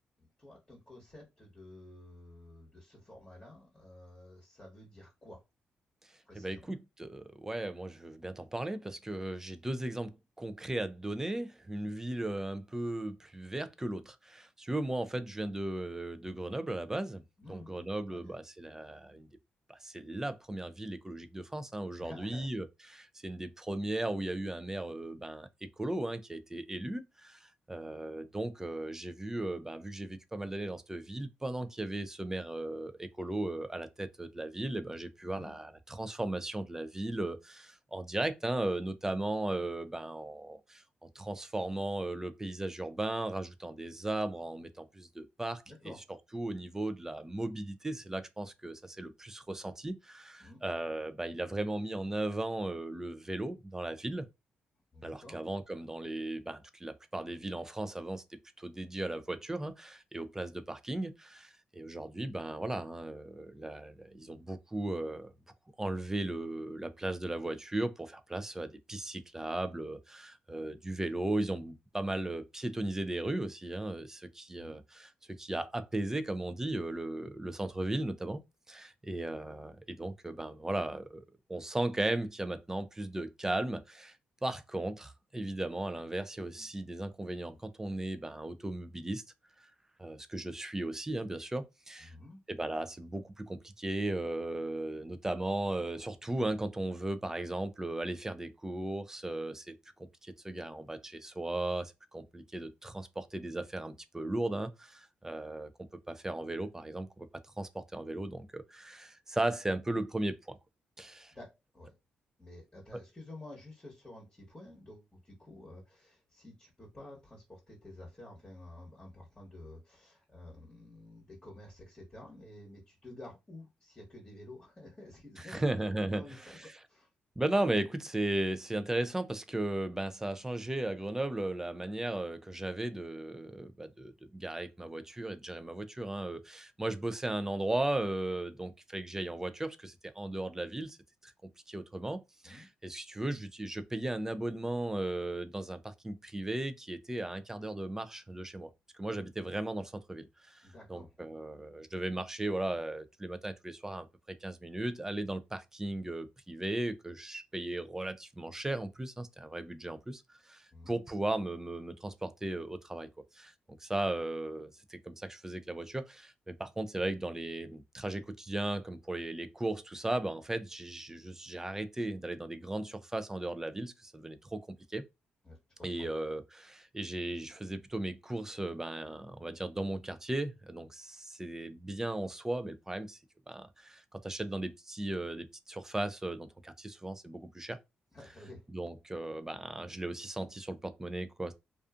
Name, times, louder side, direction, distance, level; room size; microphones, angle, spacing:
voice 1, 0.2-5.4 6.3-6.7 16.2-16.4 17.4-18.7 22.0-22.5 35.2-35.6 45.7-46.0 50.4-50.6 54.9-55.4 74.5-74.8 86.6-86.7 92.0-92.4 111.1-111.9 112.4-127.1 142.4-142.7 150.6-151.1 160.7-161.0 175.4-176.1 188.1-188.7, left 1 dB, 15° left, 1.1 m, -51 dB
voice 2, 6.3-17.2 17.5-19.3 19.7-40.8 41.2-45.9 46.3-54.3 55.0-58.2 58.6-65.3 65.8-75.1 75.4-78.4 78.7-84.1 84.4-89.2 90.0-92.1 92.5-105.7 106.1-107.3 107.6-110.6 111.0-111.3 125.4-126.7 127.4-141.0 141.2-141.3 141.7-148.7 149.0-163.1 163.3-175.0 175.8-183.2 183.5-187.8 188.7-191.5, right 1 dB, 15° right, 0.4 m, -36 dB
2.5 x 2.3 x 2.4 m
cardioid pair, 75°, 3 cm